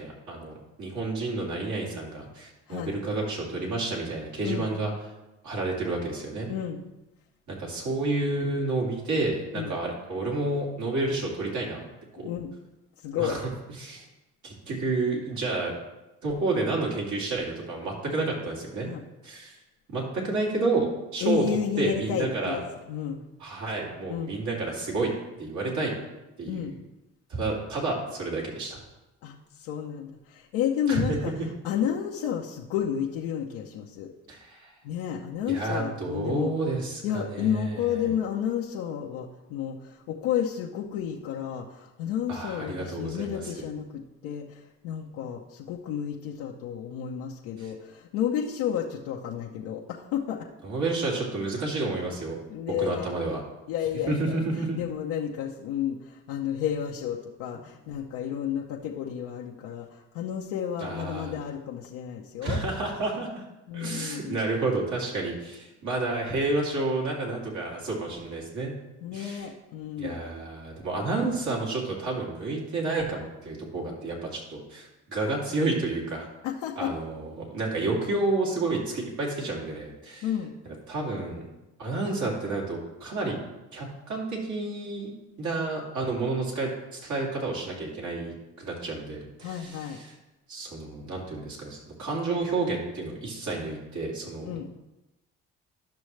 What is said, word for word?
あの日本人の何々さんがノーベル化学賞を取りましたみたいな掲示板が貼られてるわけですよね。うん、なんかそういうのを見て、なんかあれ俺もノーベル賞取りたいなってこうん、すう ごい。結局じゃあどこで何の研究したらいいのとかは全くなかったんですよね。うん、全くないけど賞を英雄取ってみんになりたいなから、ですか？うん、はい、もうみうん、んなからすごいって言われたいっていう、うん。ただただそれだけでした。あ、そうなんだ。えーでもなんかアナウンサーはすごい向いてるような気がします。ねえ、アナウンサーいやー、ってでも、どうですかいや、今からでもね。アナウンサーはもうお声すごくいいから、アナウンサあー、ありーがとうごでする目だけじゃざいます。なくって、なんかすごく向いてたと思いますけど、ノーベル賞はちょっとわかんないけど。ノーベル賞はちょっと難しいと思いますよ。ね僕の頭でえ、は。いやいやいや、でも何か、うん、あの平和賞とか、なんかいろんなカテゴリーはあるから、可能性はまだまだああるかもしれないですよ。あ。うん、なるほど。確かに。まだ平和賞ならなんとかそうかもしれないですね。ねえ、ういやん、ー、でもアナウンサーもちょっと多分向いてないかもっていうところがあって、やっぱちょっと我が強いというか、あの、なんか抑揚をすごいつけ、いっぱいつけちゃうんでね、うん、なんか多分アナウンサーってなるとかなり客観的なあのものの使い、伝え方をしなきゃいけないくなっちゃうんで、はいはい、その、なんていうんですかね、その感情表現っていうのを一切抜いて、その、うん、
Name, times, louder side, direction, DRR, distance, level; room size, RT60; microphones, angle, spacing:
voice 1, 0.0-4.9 5.4-6.5 7.5-11.8 12.1-12.3 13.1-13.4 13.7-14.1 14.4-15.7 16.2-18.9 19.2-19.6 19.9-21.4 21.8-22.6 23.4-25.1 25.4-25.9 26.4-26.7 27.3-28.8 30.9-31.2 34.3-34.7 35.5-38.1 42.3-43.5 47.6-47.7 50.6-52.4 52.7-53.4 54.1-54.8 60.8-61.4 62.4-63.4 63.7-68.7 69.1-69.5 70.0-76.3 76.8-80.3 80.6-81.5 81.8-83.4 83.7-90.2 90.5-94.6, right 3 dB, 65° right, -2 dB, 2.6 m, -30 dB
voice 2, 6.5-6.8 9.5-9.7 12.2-12.5 13.0-13.4 18.8-19.0 21.2-22.6 22.9-23.2 24.1-24.3 26.5-26.7 29.2-31.3 31.6-34.1 34.8-36.5 37.0-50.5 52.5-53.1 53.7-54.5 54.7-62.6 63.7-64.4 69.0-70.2 76.4-76.9 80.2-80.5 89.4-90.0 94.4-94.7, left 9 dB, 90° left, -2 dB, 0.7 m, -31 dB
11.5 x 6.2 x 3.2 m, 1.0 s
supercardioid pair, 65°, 31 cm